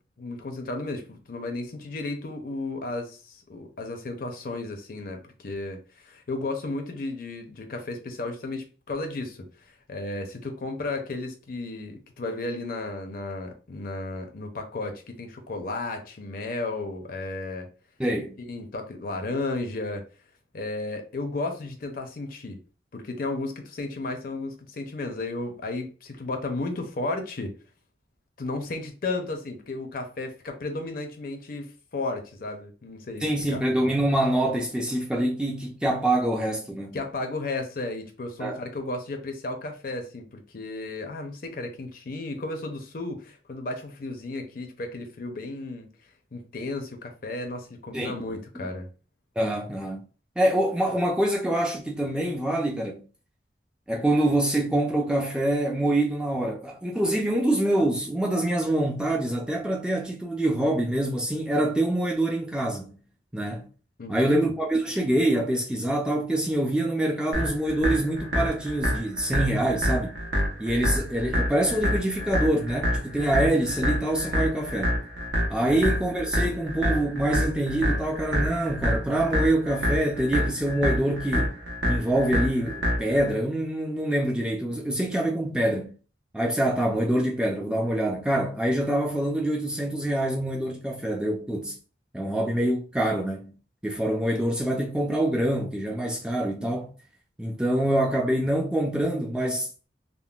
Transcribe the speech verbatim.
muito concentrado mesmo. Tipo, tu não vai nem sentir direito o, as, o- as acentuações, assim, né? Porque eu gosto muito de, de, de café especial justamente por causa disso. É, se tu compra aqueles que, que tu vai ver ali na, na, na- no pacote, que tem chocolate, mel, é, Sei. enfim, toque de laranja, é, eu gosto de tentar sentir. Porque tem alguns que tu sente mais, tem alguns que tu sente menos. Aí, eu, aí se tu bota muito forte tu não sente tanto assim, porque o café fica predominantemente forte, sabe? Não sei Sim, sim, explicar. predomina uma nota específica ali que, que, que apaga o resto, né? Que apaga o resto, é. E, tipo, eu sou um cara É. que eu gosto de apreciar o café, assim, porque, ah, não sei, cara, é quentinho. E como eu sou do sul, quando bate um friozinho aqui, tipo, é aquele frio bem intenso, e o café, nossa, ele combina Sim. muito, cara. Aham, aham. É, o- uma, uma coisa que eu acho que também vale, cara, é quando você compra o café moído na hora. Inclusive, um dos meus, uma das minhas vontades, até para ter a título de hobby mesmo assim, era ter um moedor em casa, né? Aí eu Uhum. lembro que uma vez eu cheguei a pesquisar tal, porque assim, eu via no mercado uns moedores muito baratinhos, de cem reais, sabe? E eles, ele, parece um liquidificador, né? Tipo, tem a hélice ali e tal, você moe o café. Aí conversei com um povo mais entendido e tal, cara, não, cara, para moer o café teria que ser um moedor que envolve ali pedra, eu não, não, não lembro direito, eu eu sei que tinha a ver com pedra. Aí você, ah, tá, moedor de pedra, vou dar uma olhada. Cara, aí já tava falando de oitocentos reais um moedor de café, daí eu, putz, é um hobby meio caro, né? Porque fora o moedor você vai ter que comprar o grão, que já é mais caro e tal. Então eu acabei não comprando, mas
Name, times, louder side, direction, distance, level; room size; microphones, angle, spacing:
voice 1, 0.2-17.7 18.5-20.0 20.5-22.6 22.9-27.5 28.4-33.6 36.9-45.9 46.3-48.9 64.0-64.4 75.7-75.8, left 2 dB, 50° left, 0.5 m, -34 dB
voice 2, 18.0-18.3 33.2-37.0 38.4-38.6 47.9-48.2 48.6-48.7 49.4-50.0 50.4-53.0 53.9-63.0 63.3-63.7 64.1-70.1 70.6-75.0 75.5-81.5 81.8-85.9 86.3-91.8 92.1-93.5 93.8-96.9 97.4-99.9, right 1 dB, 5° right, 0.4 m, -25 dB
sound 1, 67.3-83.3, equal, 70° right, 0.9 m, -27 dB
3.7 x 2.0 x 2.3 m
head